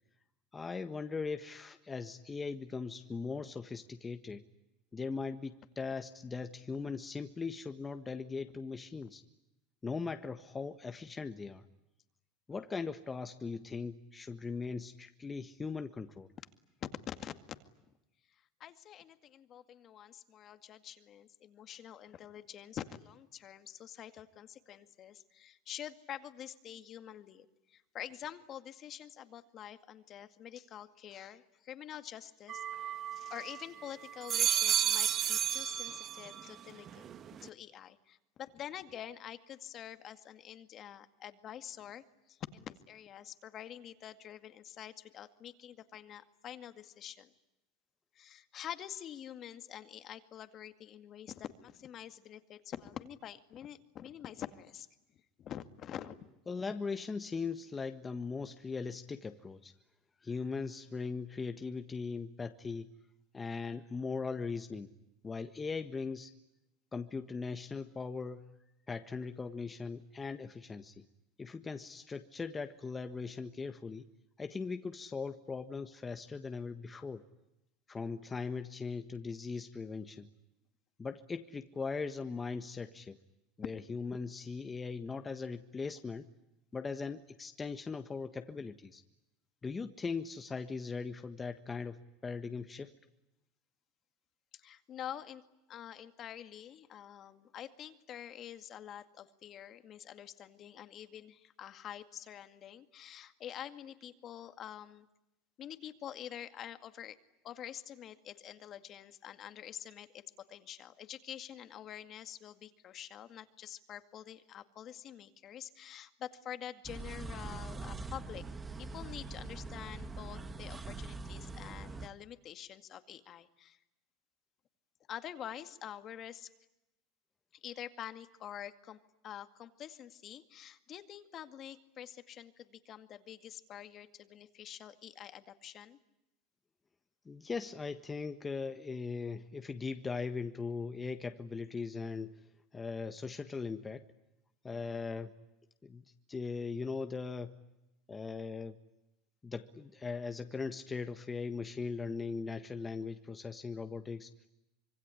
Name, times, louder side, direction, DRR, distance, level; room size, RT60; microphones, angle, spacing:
voice 1, 0.5-4.5 4.9-9.2 9.8-11.6 12.5-16.3 56.5-59.7 60.2-62.9 63.3-64.9 65.2-66.3 66.9-68.5 68.9-71.0 71.4-74.1 74.4-77.2 77.9-80.3 81.0-83.2 83.6-86.3 86.7-89.0 89.6-92.0 92.2-92.9 137.2-142.4 142.7-144.1 144.6-145.3 145.8-147.6 148.1-148.8 149.4-154.5, left 4 dB, 20° left, 7 dB, 1.5 m, -39 dB
voice 2, 18.6-37.1 37.4-47.3 48.1-54.9 55.4-56.3 94.5-95.4 95.7-105.1 105.6-107.2 107.4-110.2 110.5-118.4 118.8-123.8 125.1-126.5 127.6-129.0 129.2-136.0 144.7-145.0, left 10 dB, 40° left, 10 dB, 2.1 m, -47 dB
sound 1, 32.5-33.6 34.1-36.5 36.9-37.5, right 9 dB, 40° right, 1.4 m, -32 dB
sound 2, 116.8-122.1, right 3 dB, 20° right, 1.7 m, -43 dB
26.0 x 23.0 x 9.9 m, 0.90 s
supercardioid pair, 115°, 0 cm